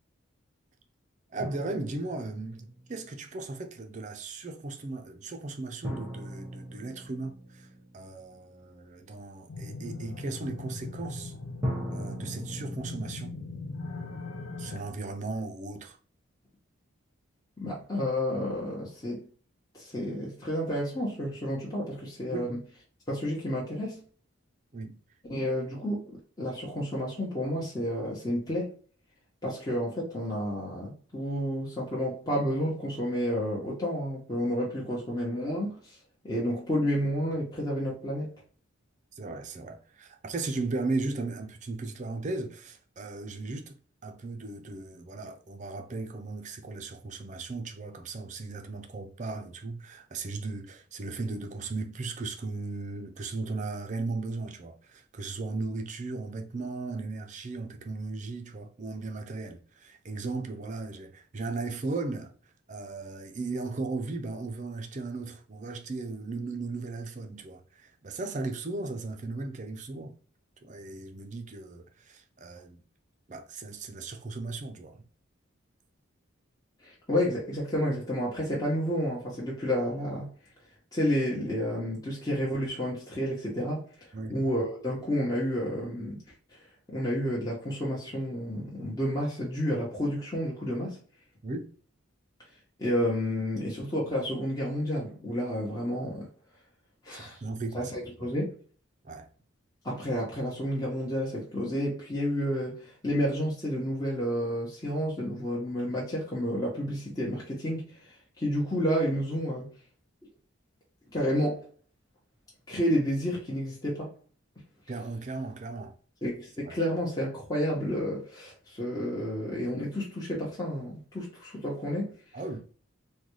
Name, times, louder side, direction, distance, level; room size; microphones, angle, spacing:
voice 1, 1.3-7.7 7.9-11.3 11.9-13.4 14.6-16.0 22.3-22.4 24.7-25.0 39.1-43.8 44.0-70.1 70.6-72.8 73.3-75.0 84.1-84.5 91.4-91.7 97.1-97.9 98.2-98.4 99.0-99.3 114.9-115.9 116.6-116.8 122.3-122.6, right 3 dB, 35° right, 0.5 m, -36 dB
sound 1, 1.4-3.2 5.8-8.7 11.6-15.4, equal, 15° right, 0.8 m, -40 dB
sound 2, 9.5-14.8, left 3 dB, 75° left, 0.6 m, -40 dB
voice 2, 17.6-19.2 19.7-22.6 23.1-24.0 25.3-28.7 29.4-36.0 36.2-38.3 76.8-80.3 80.9-83.8 84.3-86.2 86.5-86.6 86.9-91.0 92.8-96.3 97.0-97.4 97.7-98.5 99.8-109.7 111.1-111.6 112.7-114.1 116.2-122.1, equal, 20° left, 0.9 m, -30 dB
3.8 x 2.3 x 3.0 m
head